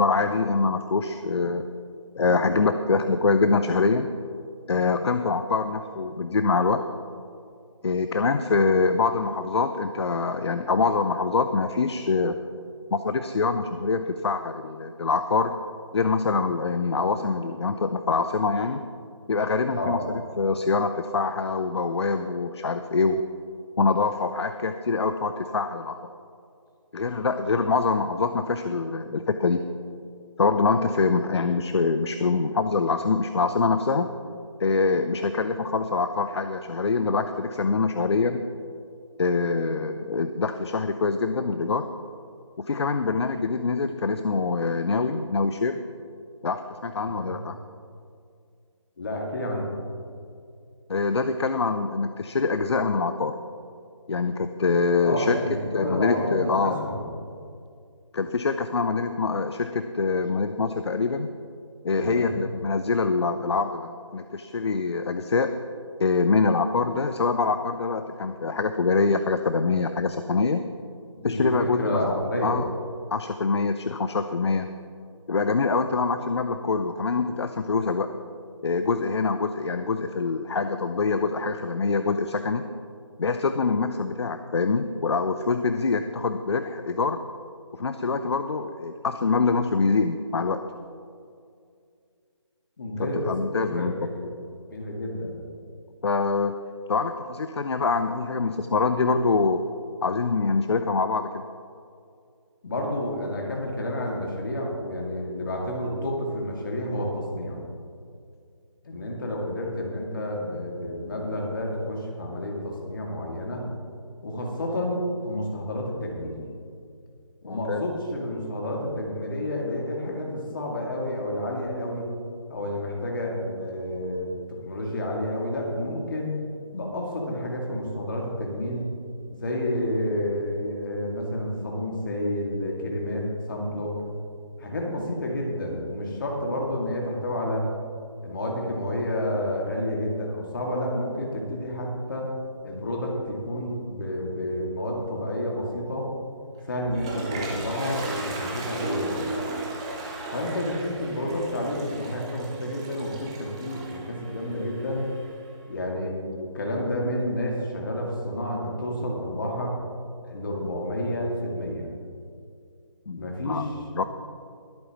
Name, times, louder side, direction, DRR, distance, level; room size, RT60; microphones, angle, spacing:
voice 1, 0.0-1.7 2.1-4.1 4.7-6.8 7.8-12.4 12.9-15.6 15.9-18.8 19.3-20.0 20.4-23.2 23.8-26.0 26.9-29.7 30.4-34.1 34.6-38.4 39.2-41.9 42.6-45.8 46.4-47.6 50.9-53.4 54.1-55.4 55.7-56.8 58.1-61.3 61.8-65.5 66.0-70.6 71.2-72.7 73.1-74.7 75.3-78.1 78.6-82.7 83.2-87.2 87.7-90.6 93.2-93.9 96.0-96.5 96.9-99.6 100.0-101.4 117.5-117.9 163.1-163.2 163.5-163.7 164.0-164.1, left 4 dB, 60° left, 9 dB, 0.6 m, -24 dB
voice 2, 49.0-49.7 55.0-57.0 62.0-62.4 71.2-72.6 92.8-93.3 93.7-94.3 94.7-95.4 102.6-107.6 108.8-113.6 114.2-116.4 117.4-122.1 122.5-124.3 124.6-126.4 126.7-128.8 129.3-133.9 134.6-137.7 138.2-142.3 142.6-146.1 146.7-149.4 150.3-155.1 155.7-159.8 160.3-161.9 163.1-163.6, left 1 dB, 40° left, -1 dB, 2.2 m, -30 dB
Toilet flush, 146.6-155.5, right 2 dB, 10° right, 0.6 m, -36 dB
21.5 x 8.6 x 3.0 m, 2.3 s
figure-of-eight pair, 165°, 16 cm